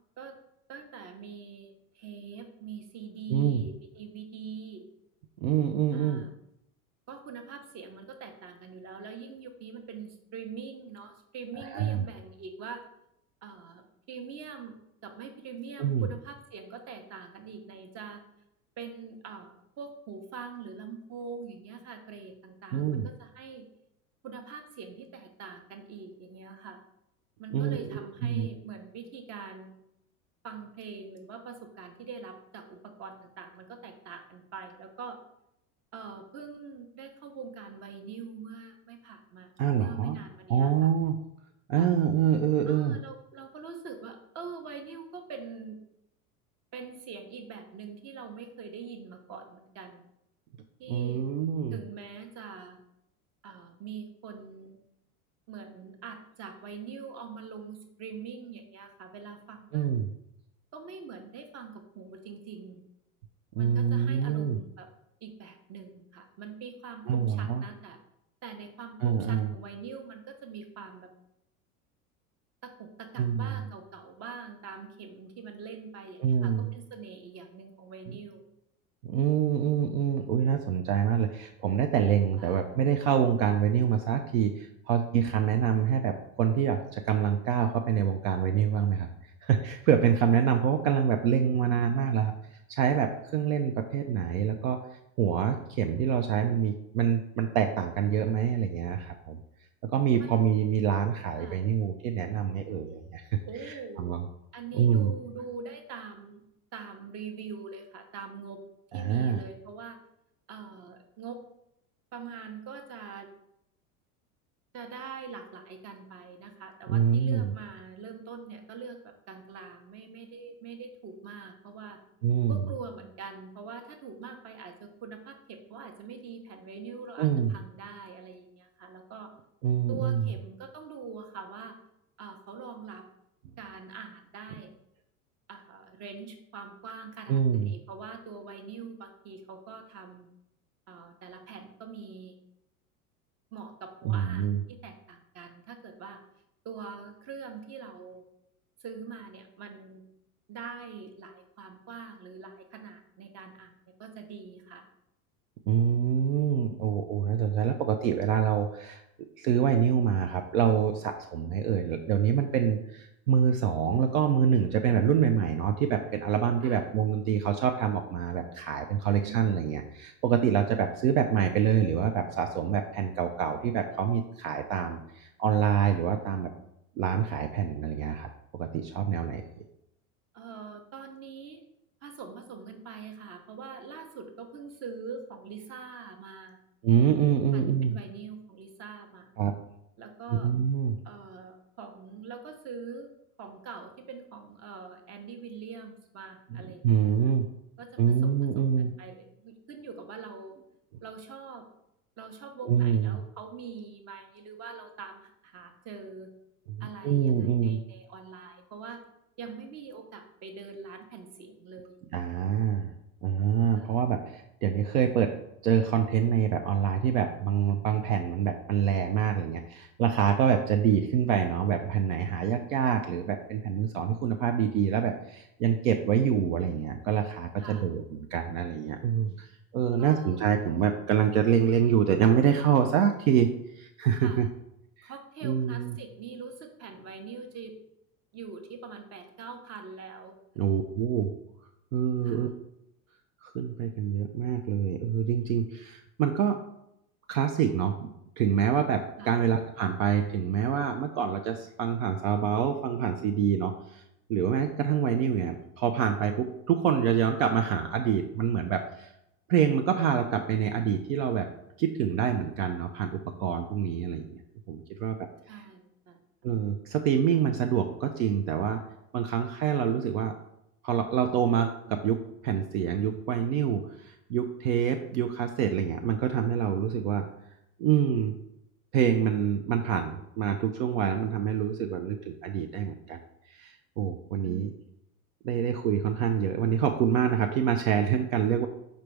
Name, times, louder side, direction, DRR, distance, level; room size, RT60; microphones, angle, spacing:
voice 1, 0.7-4.8 5.9-6.3 7.1-12.8 13.4-14.7 15.0-18.2 18.8-23.6 24.2-26.8 27.4-29.7 30.4-35.2 35.9-39.5 39.8-40.9 41.8-42.0 42.7-45.8 46.7-50.1 50.8-51.2 51.7-52.8 53.4-54.8 55.5-59.9 60.7-62.8 63.6-64.9 65.2-68.0 68.4-71.1 72.6-78.4 82.4-82.6 100.1-100.5 101.4-101.6 103.4-104.1 104.5-106.4 106.7-108.6 108.9-110.0 110.5-111.4 112.1-113.3 114.7-119.0 119.3-122.0 122.5-129.3 129.9-131.7 132.2-133.0 133.6-134.7 135.5-137.4 137.7-140.3 140.9-142.3 143.5-146.2 146.6-148.2 148.8-150.0 150.5-153.7 154.0-154.9 166.6-166.8 169.2-169.5 180.3-181.6 182.0-186.6 187.5-189.3 190.0-190.5 191.0-193.1 193.4-197.1 197.8-200.5 201.0-201.6 202.2-206.3 206.8-209.0 209.4-212.0 213.8-213.9 227.6-227.9 230.0-230.7 234.2-234.5 235.0-237.8 238.3-240.4 242.2-242.5 249.2-249.4 265.5-266.2 284.4-284.8, right 6 dB, 35° right, 6 dB, 0.8 m, -43 dB
voice 2, 3.3-3.6 5.4-6.2 11.6-12.1 15.8-16.1 22.7-23.1 27.5-28.5 39.6-40.2 40.5-41.2 41.7-43.0 50.9-51.7 59.7-60.1 63.6-64.6 67.1-67.6 69.0-69.5 73.2-73.6 76.2-76.7 79.0-89.1 89.4-92.3 92.7-94.8 95.2-99.4 99.8-104.3 104.7-105.1 108.9-109.4 116.9-117.5 122.2-122.6 127.2-127.5 129.6-130.3 137.3-137.8 144.0-144.6 155.7-159.0 159.4-176.5 177.0-179.4 186.8-188.0 189.4-189.6 190.3-191.0 196.5-197.5 198.0-198.9 202.7-203.2 206.7-207.8 212.1-212.9 213.2-215.3 215.6-233.5 233.7-234.5 235.0-235.1 235.4-236.0 240.6-241.3 241.9-242.5 243.4-246.6 247.3-254.0 254.3-259.1 259.5-261.5 261.8-264.4 264.7-265.3 266.4-268.8 269.1-270.3 270.8-277.3 277.8-278.4 278.9-283.2 283.5-284.7 285.4-288.7, right 9 dB, 65° right, 6 dB, 0.5 m, -26 dB
5.1 x 3.2 x 3.1 m, 0.81 s
hypercardioid pair, 90°, 44 cm